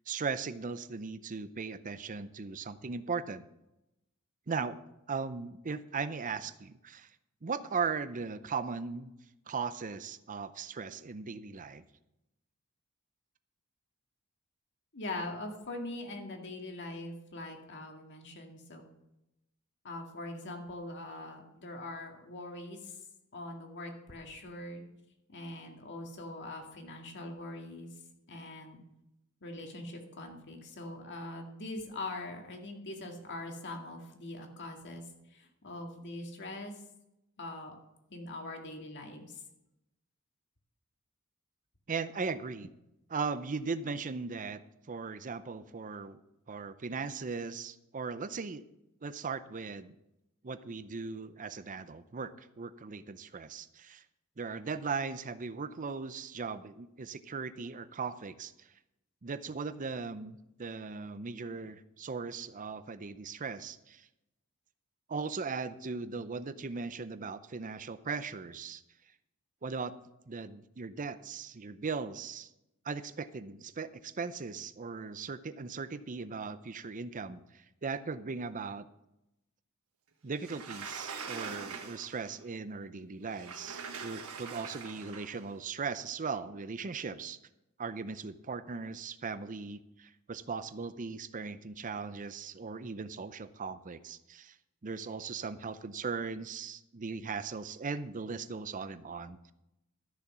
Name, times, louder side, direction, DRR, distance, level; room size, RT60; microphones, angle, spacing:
voice 1, 0.1-3.4 4.5-4.8 5.1-7.1 7.4-9.1 9.5-11.8 41.9-42.7 43.1-44.6 44.9-46.2 46.5-48.6 49.0-50.0 50.4-54.0 54.4-58.7 59.2-64.1 65.1-68.8 69.6-70.0 70.3-72.5 72.8-78.9 80.2-87.4 87.8-94.6 94.8-99.5, right 5 dB, 35° right, 13 dB, 0.6 m, -38 dB
voice 2, 14.9-18.8 19.8-23.0 23.3-24.8 25.3-27.9 28.3-28.8 29.4-35.0 35.3-36.7 37.4-37.8 38.1-39.4, left 2 dB, 55° left, 3 dB, 2.1 m, -42 dB
Sliding door, 80.4-82.3 83.3-85.4, right 5 dB, 80° right, 1.5 m, -43 dB
13.0 x 6.8 x 6.1 m, 0.89 s
head